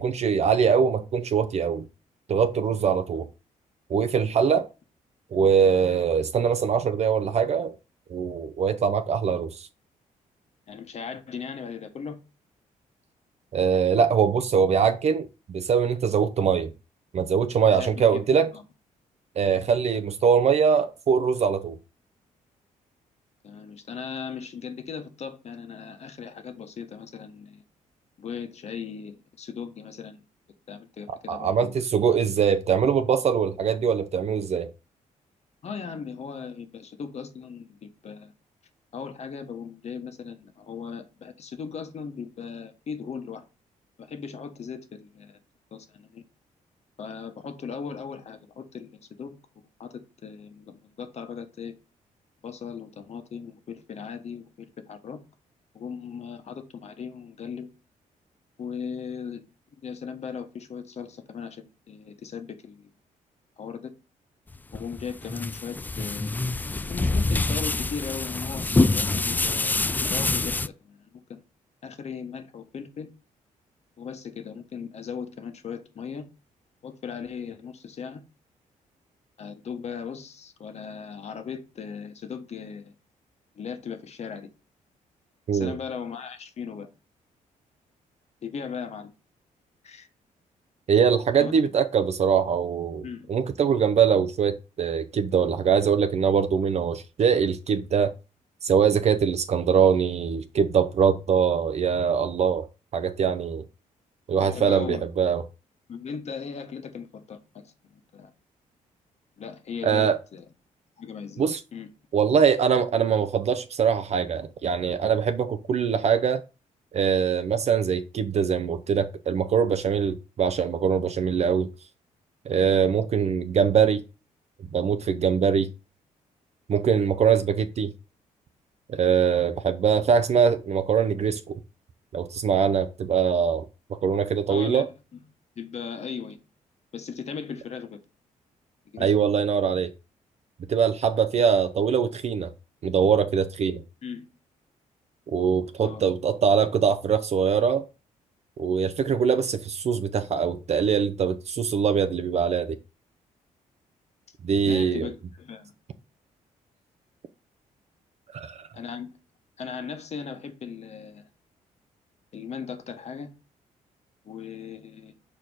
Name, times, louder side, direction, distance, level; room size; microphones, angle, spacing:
voice 1, 0.0-1.9 2.3-3.3 3.9-4.7 5.3-7.7 8.1-9.7 13.5-16.7 17.1-18.5 19.4-21.7 31.3-34.7 85.5-85.8 90.9-98.1 98.6-102.7 102.9-103.6 104.3-105.4 109.8-110.2 111.4-111.6 112.1-116.4 116.9-121.7 122.5-124.0 124.7-125.7 126.7-127.9 128.9-131.6 132.1-133.6 133.9-134.9 139.0-139.9 140.7-142.5 142.8-143.8 145.3-147.8 148.6-152.7 154.4-155.1 158.3-158.6, right 7 dB, 50° right, 0.7 m, -23 dB
voice 2, 10.7-12.2 17.6-18.2 18.5-18.6 23.4-27.6 28.2-30.2 30.7-31.8 35.6-38.3 38.9-43.4 44.0-45.4 45.7-46.2 47.0-49.4 49.8-51.7 52.4-55.2 55.7-57.7 58.6-59.4 59.8-62.9 63.6-63.9 64.7-66.5 66.8-69.8 70.1-71.4 71.8-73.1 74.0-76.3 76.8-78.2 79.4-82.9 83.5-84.5 85.5-86.9 88.4-89.1 89.8-90.1 91.4-91.7 93.0-93.5 104.4-105.1 105.9-108.3 109.4-110.4 111.0-111.5 111.7-111.9 134.5-135.2 135.6-136.4 136.9-138.0 138.9-139.1 144.0-144.3 145.8-146.0 154.3-154.4 154.6-155.7 158.7-159.1 159.6-161.3 162.3-163.3 164.2-165.1, left 6 dB, 50° left, 1.4 m, -38 dB
sound 1, 64.5-70.7, left 2 dB, 10° left, 0.3 m, -26 dB
5.5 x 4.5 x 6.3 m
cardioid pair, 110°, 14 cm